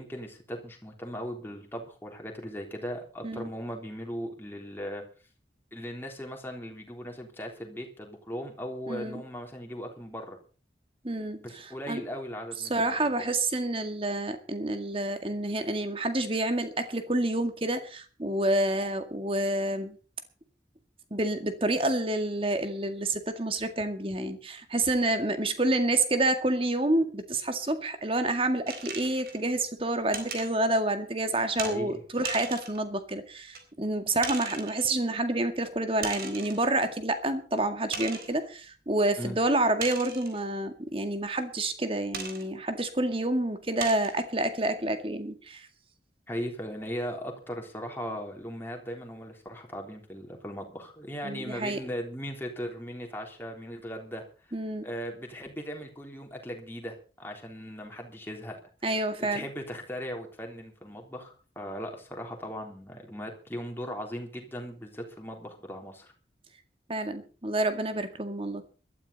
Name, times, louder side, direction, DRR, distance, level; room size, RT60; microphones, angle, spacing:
voice 1, 0.0-5.0 5.7-10.4 11.4-13.0 31.6-32.0 39.2-39.4 46.3-54.2 54.8-58.6 59.0-66.1, equal, 10° left, 1 dB, 3.5 m, -38 dB
voice 2, 8.9-9.2 11.0-12.0 12.7-20.0 21.1-45.7 51.2-51.8 54.5-54.9 58.8-59.4 66.9-68.6, right 1 dB, 30° right, 8 dB, 2.0 m, -28 dB
sound 1, 28.7-29.4 30.1-30.5 31.6-31.8 32.2-32.8 33.5-33.6 34.2-34.8 36.0-36.6 37.2-37.3 37.9-38.3 39.8-40.4 42.1-42.4 43.1-43.2 43.8-44.2, right 5 dB, 55° right, 4.0 m, -37 dB
20.0 x 13.0 x 4.1 m, 0.37 s
head